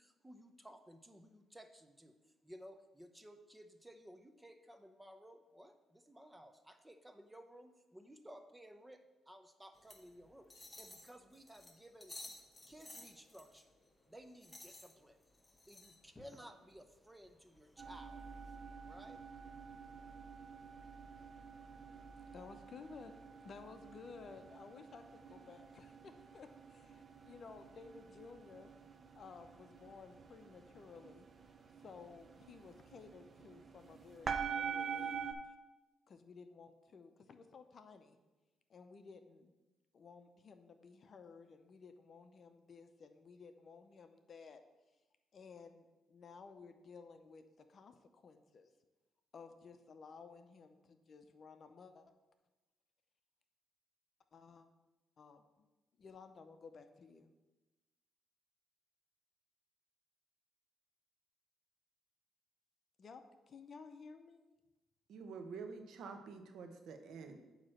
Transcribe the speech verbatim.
who you talking to, who you texting to. You know, your kids will tell you, oh, you can't come in my room. What? This is my house. I can't come in your room. When you start paying rent, I'll stop coming in your room. And because we have given, kids need structure. They need discipline. And you cannot be a friend to your child, right? That was good. That was good. I wish I could go back. You know, David Junior Uh, was born prematurely, so he was catered to from a very early age because we didn't want to, because he was so tiny, and we didn't want him to be heard, and we didn't want him this, and we didn't want him that, and now we're dealing with the consequences of just allowing him to just run amok. Uh, um, Yolanda, I'm going to go back to you. Y'all, can y'all hear me? You were really choppy towards the end.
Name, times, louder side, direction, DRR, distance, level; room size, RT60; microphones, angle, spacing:
voice 1, 0.0-2.2 2.4-13.7 14.1-15.2 15.7-18.2 18.9-19.2, equal, 10° right, 7 dB, 0.7 m, -57 dB
sound 1, 9.7-18.5, left 1 dB, 10° left, 1.0 m, -57 dB
sound 2, 17.8-35.3, right 6 dB, 40° right, 0.6 m, -46 dB
voice 2, 22.3-23.2 23.4-28.7 29.1-31.3 31.8-35.5 36.1-38.2 38.7-39.5 39.9-44.6 45.3-47.4 47.7-48.7 49.3-52.1 54.3-54.7 55.2-55.7 56.0-57.3 63.0-63.2 63.5-64.4, left 5 dB, 50° left, 8 dB, 0.7 m, -55 dB
voice 3, 65.1-67.4, right 5 dB, 75° right, 6 dB, 0.8 m, -48 dB
8.9 x 3.0 x 6.3 m, 1.1 s
cardioid pair, 90°, 0 cm